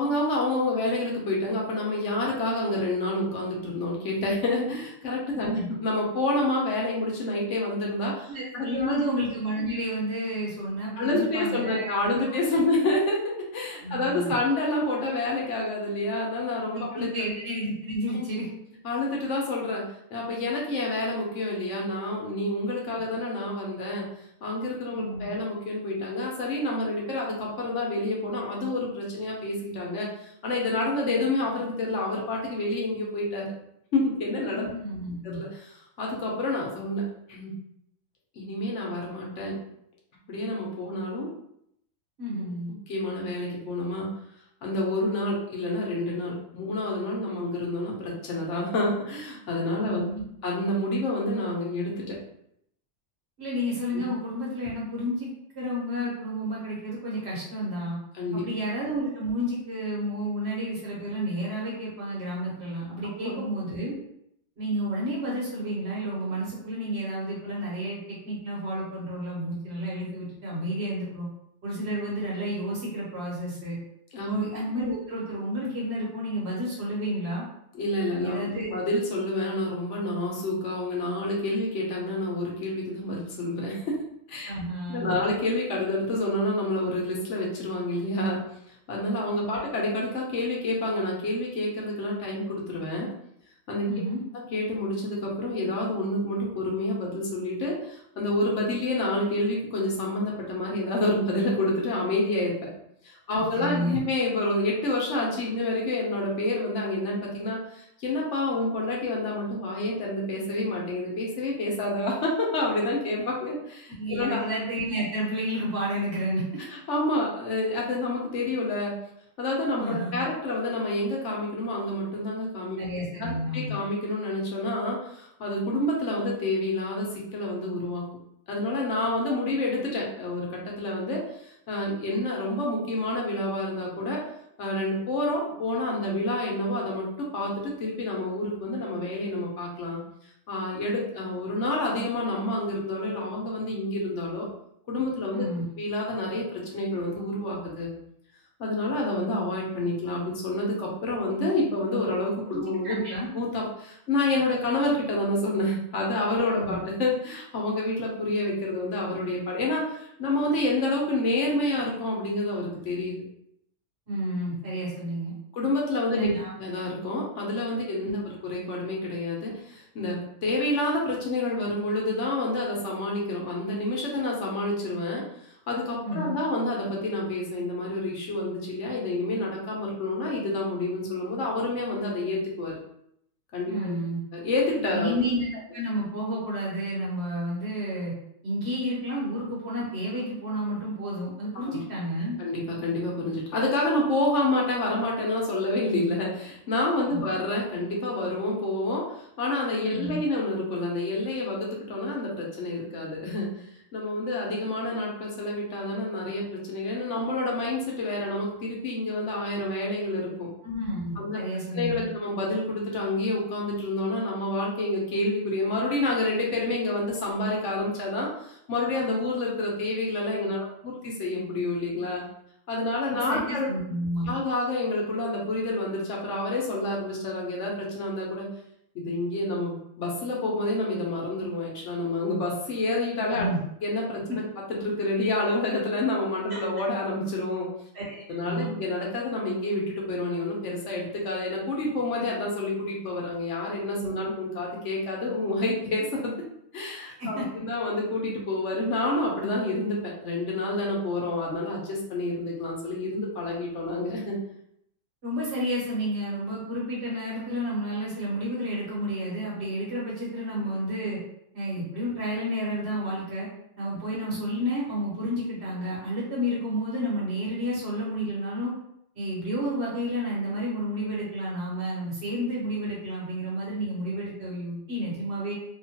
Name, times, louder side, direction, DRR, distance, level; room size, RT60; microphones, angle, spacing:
voice 1, 0.0-9.1 11.0-17.2 18.1-18.3 18.8-19.8 20.1-24.1 24.4-33.5 33.9-34.6 35.2-37.0 37.3-37.5 38.4-39.6 40.3-41.3 42.9-44.1 44.6-50.0 50.4-52.2 53.9-54.0 58.1-58.4 63.0-63.3 74.1-74.4 77.7-84.0 84.3-84.6 84.9-88.4 88.9-93.1 93.7-93.8 94.3-102.7 103.0-114.4 116.7-118.9 119.4-128.0 128.5-134.2 134.6-137.1 137.3-140.0 140.5-144.4 144.9-145.5 145.8-147.9 148.6-153.1 153.3-163.2 165.5-166.3 166.6-175.2 175.7-182.8 183.5-184.0 184.3-185.1 191.6-191.8 192.4-203.5 203.9-210.5 211.2-211.4 211.7-222.2 222.7-223.7 224.3-228.5 228.9-233.5 233.8-234.4 234.8-237.7 238.3-246.3 246.7-254.4, left 2 dB, 70° left, -2 dB, 1.0 m, -28 dB
voice 2, 8.3-12.2 13.8-14.3 16.7-18.5 24.9-25.3 34.5-35.4 42.2-42.7 49.8-50.2 53.4-55.3 55.5-58.0 58.3-63.9 64.6-71.3 71.6-73.8 74.2-77.4 78.2-78.8 84.4-85.2 89.2-89.6 93.9-94.2 103.3-104.0 114.0-116.6 119.8-120.2 122.8-123.8 145.3-145.7 152.5-153.3 156.5-156.8 164.1-165.3 166.1-166.5 167.7-168.1 176.0-176.3 183.7-184.2 184.9-185.5 185.7-188.1 188.4-192.4 197.1-197.2 199.8-200.2 210.6-212.1 223.1-224.3 233.3-233.6 236.5-236.6 237.9-238.7 244.0-244.3 247.2-247.4 255.2-261.2 261.5-263.5 263.8-268.7 269.1-275.5, equal, 60° right, -5 dB, 1.2 m, -31 dB
2.8 x 2.2 x 2.7 m, 0.74 s
omnidirectional pair, 1.3 m